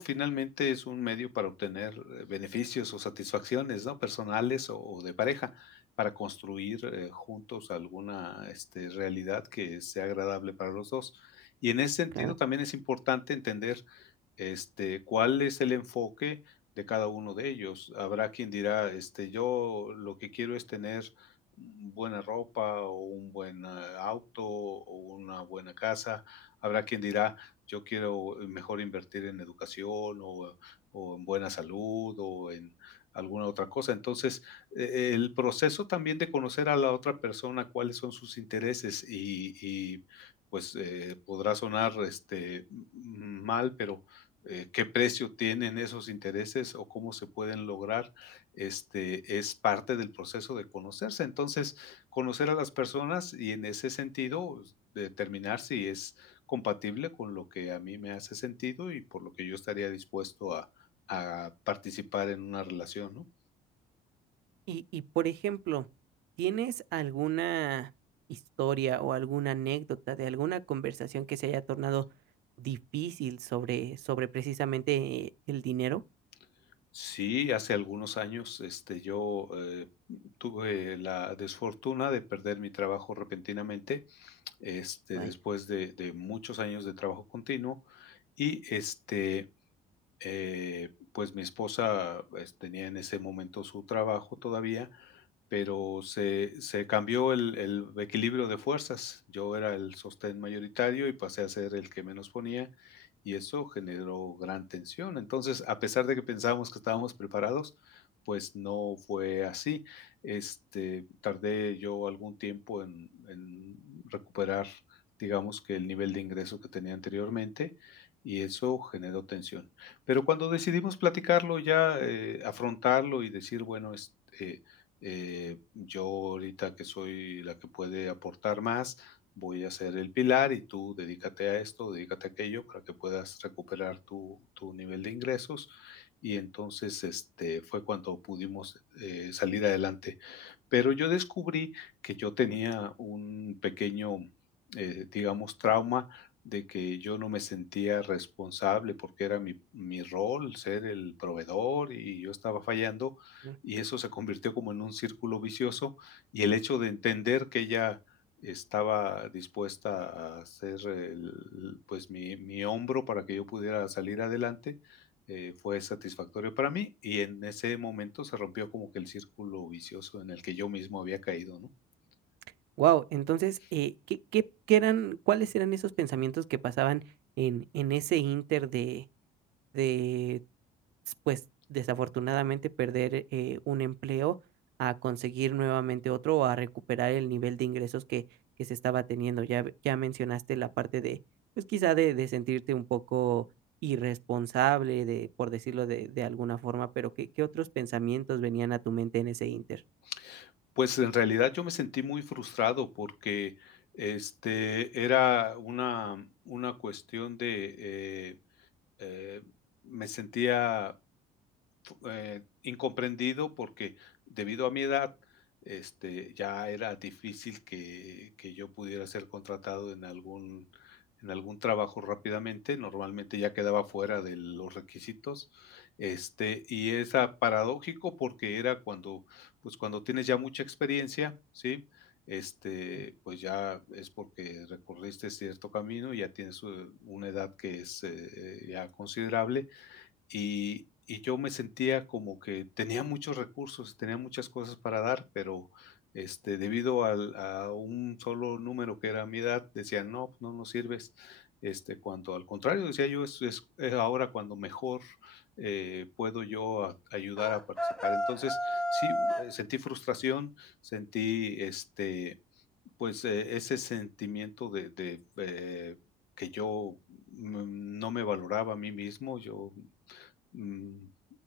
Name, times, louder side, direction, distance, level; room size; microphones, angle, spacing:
voice 1, 0.0-14.1 14.4-16.4 16.9-21.3 21.6-60.7 61.1-63.2 76.9-89.4 90.2-90.9 91.1-95.2 95.5-114.8 115.2-144.3 144.7-158.0 158.4-171.7 200.1-200.5 200.8-208.3 209.0-209.4 209.8-210.9 211.8-215.1 215.7-231.8 232.3-240.8 241.1-262.3 263.0-266.0 266.4-269.7 270.1-271.1, left 8 dB, 80° left, 1.0 m, -34 dB
voice 2, 64.7-65.9 66.4-67.9 68.3-72.0 72.6-76.0 85.1-85.3 153.4-153.5 172.8-177.0 177.4-179.0 179.7-180.4 181.3-181.4 181.7-184.3 184.8-188.2 188.6-191.2 191.6-193.4 193.8-199.8 232.9-233.0, right 12 dB, 80° right, 0.6 m, -30 dB
sound 1, 257.4-259.5, equal, 5° left, 0.3 m, -31 dB
8.3 x 3.6 x 6.2 m
cardioid pair, 110°, 17 cm